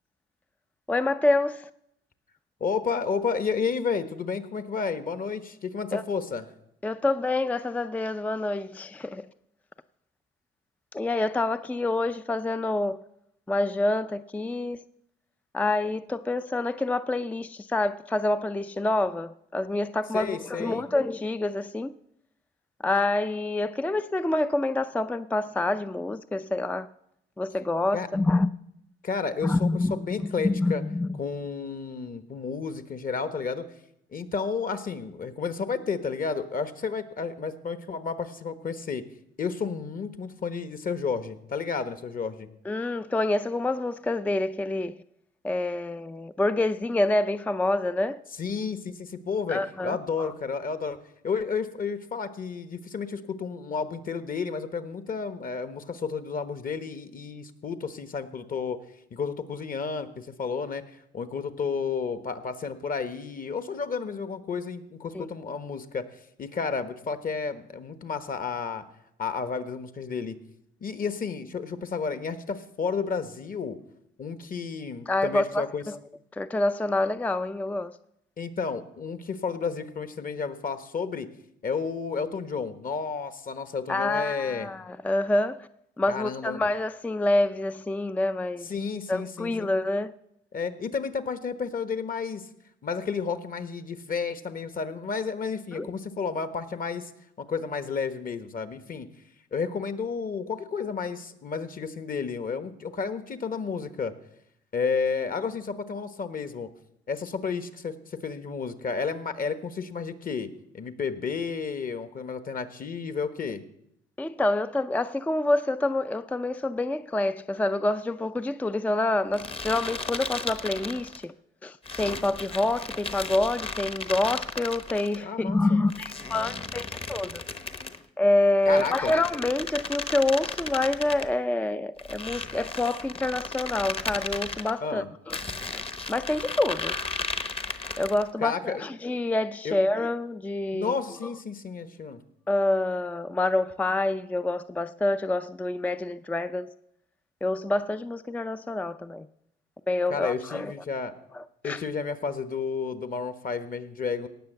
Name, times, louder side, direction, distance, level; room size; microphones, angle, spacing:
voice 1, 0.9-1.7 5.9-6.0 6.8-9.3 10.9-13.0 13.5-14.8 15.5-21.9 22.8-26.9 27.4-28.5 29.4-30.0 30.4-31.2 42.7-45.0 45.4-48.2 49.5-50.3 65.1-65.3 75.1-76.0 76.3-78.0 83.9-85.7 86.0-88.7 89.1-90.1 95.8-95.9 114.2-121.3 121.6-127.4 128.2-135.4 135.7-135.8 136.1-137.0 138.0-140.9 142.5-146.7 147.4-149.3 149.9-150.7 151.3-151.8, left 2 dB, 5° left, 0.4 m, -27 dB
voice 2, 2.6-6.4 20.1-20.8 27.9-28.1 29.0-30.8 31.2-33.7 34.1-39.0 39.4-42.5 48.4-51.0 51.2-58.8 59.1-60.8 61.1-66.0 66.4-68.8 69.2-70.4 70.8-73.8 74.2-75.8 78.4-81.3 81.6-84.7 86.1-86.7 88.7-89.7 90.5-92.5 92.8-97.1 97.4-99.1 99.5-104.1 104.7-106.7 107.1-110.5 110.7-113.6 125.2-125.8 128.7-129.1 134.8-135.1 138.4-138.8 139.6-139.8 140.7-142.2 150.1-151.1 151.6-154.3, left 5 dB, 45° left, 1.3 m, -31 dB
sound 1, 119.3-121.2 121.8-125.2 125.9-128.0 128.6-131.3 132.0-134.7 135.3-138.3, left 3 dB, 30° left, 1.0 m, -35 dB
17.5 x 6.2 x 8.0 m
cardioid pair, 90°, 20 cm